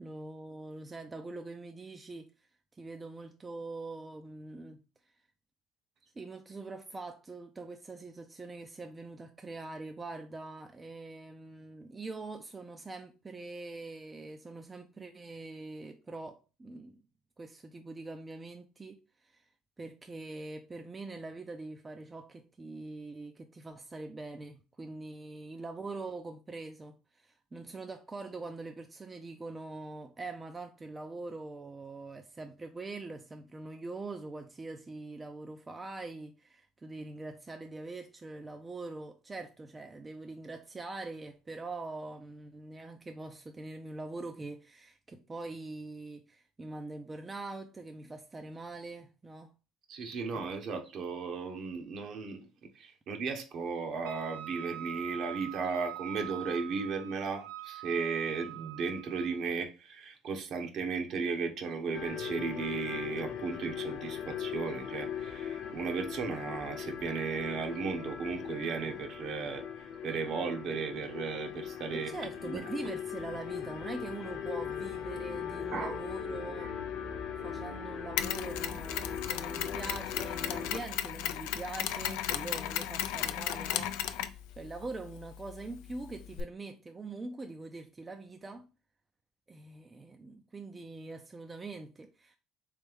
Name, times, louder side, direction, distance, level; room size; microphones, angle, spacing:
voice 1, 0.0-2.3 2.8-4.8 6.2-17.0 17.4-19.0 19.8-49.5 71.9-76.7 77.4-84.0 84.6-88.7 89.5-92.4, right 3 dB, 20° right, 0.4 m, -43 dB
voice 2, 49.9-52.5 52.8-69.6 70.0-72.1 72.5-72.6 75.7-75.9 76.6-76.7, right 5 dB, 55° right, 0.9 m, -35 dB
Wind instrument woodwind instrument, 54.0-59.4, right 13 dB, 85° right, 0.4 m, -44 dB
sound 1, 61.9-80.8, left 8 dB, 60° left, 0.7 m, -39 dB
Mechanisms, 78.2-86.4, left 12 dB, 80° left, 0.3 m, -36 dB
3.4 x 3.2 x 3.3 m
supercardioid pair, 105°, 0 cm